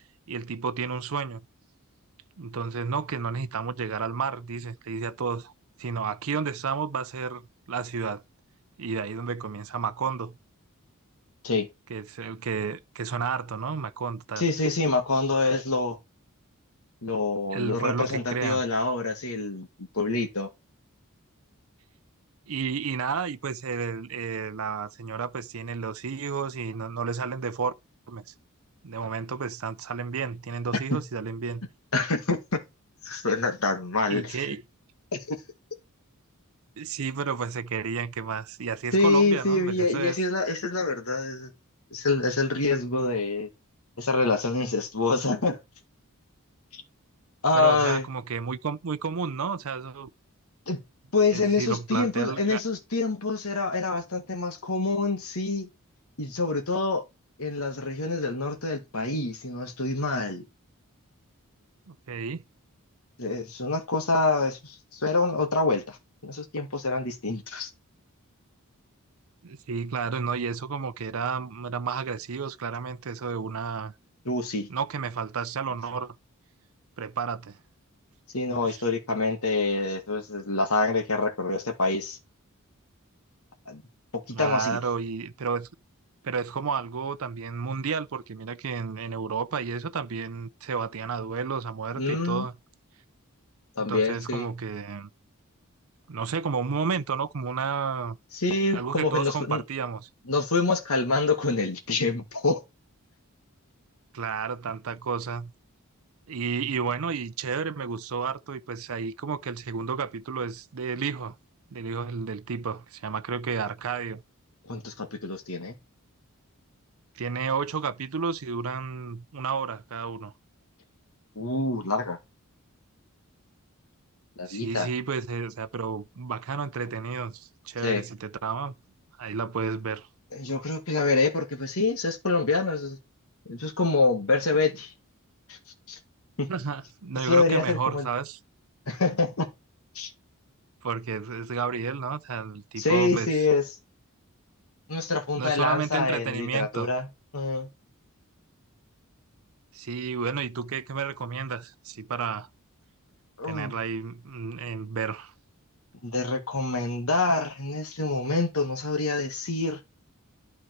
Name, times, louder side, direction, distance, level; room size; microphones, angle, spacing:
voice 1, 0.3-1.4 2.4-5.5 5.8-7.4 7.7-8.2 8.8-10.3 11.9-14.4 17.5-18.6 22.5-27.7 28.1-28.3 28.8-31.7 34.1-34.6 36.8-40.2 47.5-50.1 51.3-52.6 61.9-62.4 69.4-73.9 74.7-76.1 77.0-77.6 78.6-78.8 84.3-85.7 86.2-92.5 93.9-95.1 96.1-98.2 98.7-100.1 104.1-105.5 106.3-111.3 111.7-114.2 117.2-120.3 124.5-128.7 129.2-130.1 136.5-138.4 140.8-143.3 145.4-146.9 149.7-152.5 153.4-155.3, right 5 dB, 70° right, 0.6 m, -31 dB
voice 2, 14.4-16.0 17.0-20.5 30.9-31.0 31.9-32.6 33.0-34.4 35.1-35.4 38.9-41.5 41.9-43.5 44.0-45.6 46.7-46.8 47.4-48.1 50.7-50.8 51.1-55.7 56.2-57.1 57.4-60.4 63.2-66.0 66.2-67.7 74.3-74.7 78.3-82.2 83.7-83.8 84.3-84.8 92.0-92.5 93.8-94.5 98.3-99.6 100.3-102.6 114.7-115.7 121.4-122.2 124.4-124.9 127.8-128.0 130.3-133.0 133.5-134.9 135.5-135.6 135.9-136.0 136.4-136.5 137.2-138.1 138.9-139.5 140.0-140.1 142.8-143.6 144.9-147.1 147.3-147.7 153.4-153.7 156.0-159.8, left 3 dB, 80° left, 2.0 m, -26 dB
12.0 x 4.2 x 4.7 m
head